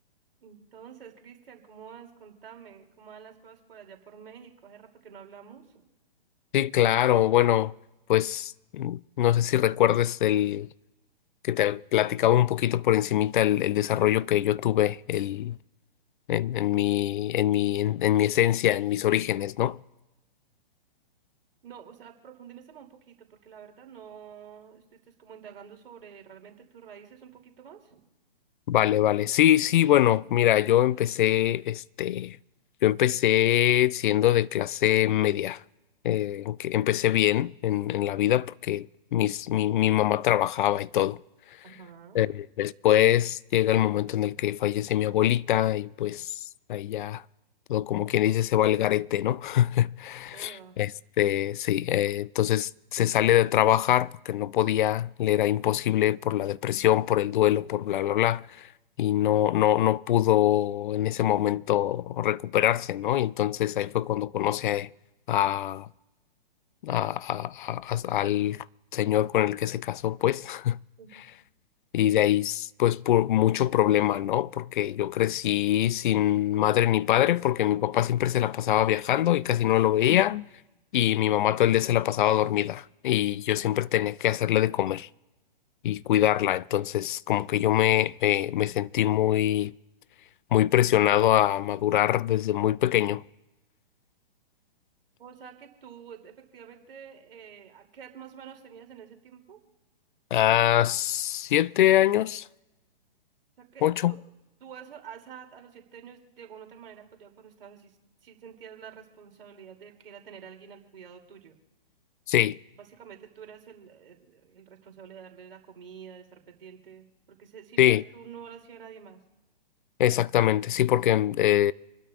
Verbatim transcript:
Entonces, Cristian, ¿cómo vas? Contame, ¿cómo van las cosas por allá por México? Hace rato que no hablamos. Sí, claro. Bueno, pues mm, no sé si recuerdes el que te platicaba un poquito por encimita el, el desarrollo que yo tuve el, en, en mi, en mi, en, en mi esencia, en mis orígenes, ¿no? No, o sea, profundízame un poquito, porque la verdad no estuviste como indagando sobre realmente tus raíces un poquito más. Vale, vale. Sí, sí, bueno, mira, yo empecé, este, yo empecé siendo de clase media. Eh, que empecé bien en, en la vida porque mis, mi, mi mamá trabajaba y todo. Ajá. Eh, después llega el momento en el que fallece mi abuelita y pues ahí ya todo como quien dice se va al garete, ¿no? Ah, Este, sí, eh, entonces se sale de trabajar porque no podía, le era imposible por la depresión, por el duelo, por bla, bla, bla, y no, no, no pudo en ese momento recuperarse, ¿no? Y entonces ahí fue cuando conoce a, a, a- a- al señor con el que se casó, pues. Y de ahí, pues, por mucho problema, ¿no? Porque yo crecí sin madre ni padre, porque mi papá siempre se la pasaba viajando y casi no lo veía, y mi mamá todo el día se la pasaba dormida, y yo siempre tenía que hacerle de comer y cuidarla. Entonces, como que yo me, me, me sentí muy, muy presionado a madurar desde muy pequeño. o sea que tú efectivamente, eh, ¿a qué edad más o menos tenías en ese tiempo? A siete años, O sea que tú, ocho. tú a, esa- a esa edad, a los siete años, de alguna otra manera, pues ya cuando estabas así, sí sentías la responsabilidad de que era tener a alguien al cuidado tuyo. Sí, Básicamente tú eras el, el- el responsable de darle la comida, de estar pendiente, porque se- si no eras sí, tú, no lo hacía nadie más. exactamente, sí, porque... eh,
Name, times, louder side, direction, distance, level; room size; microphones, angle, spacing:
voice 1, 0.4-5.9 21.6-28.0 41.6-42.2 50.3-50.8 71.0-71.1 95.2-99.6 103.6-104.2 104.6-108.0 108.2-111.6 112.8-117.1 117.4-119.2, right 7 dB, 70° right, 2.9 m, -48 dB
voice 2, 6.5-7.7 8.1-10.7 11.4-15.6 16.3-19.8 28.7-32.4 32.8-35.6 36.0-38.9 39.1-41.2 42.1-46.4 46.7-47.2 47.7-50.9 51.2-58.7 59.0-64.9 65.3-65.9 66.8-68.6 68.9-70.8 71.9-80.5 80.9-85.1 85.8-89.7 90.5-93.2 100.3-102.5 103.8-104.2 112.3-112.6 117.8-118.0 120.0-121.7, left 12 dB, 55° left, 0.4 m, -24 dB
28.5 x 12.5 x 2.4 m
hypercardioid pair, 140°, 29 cm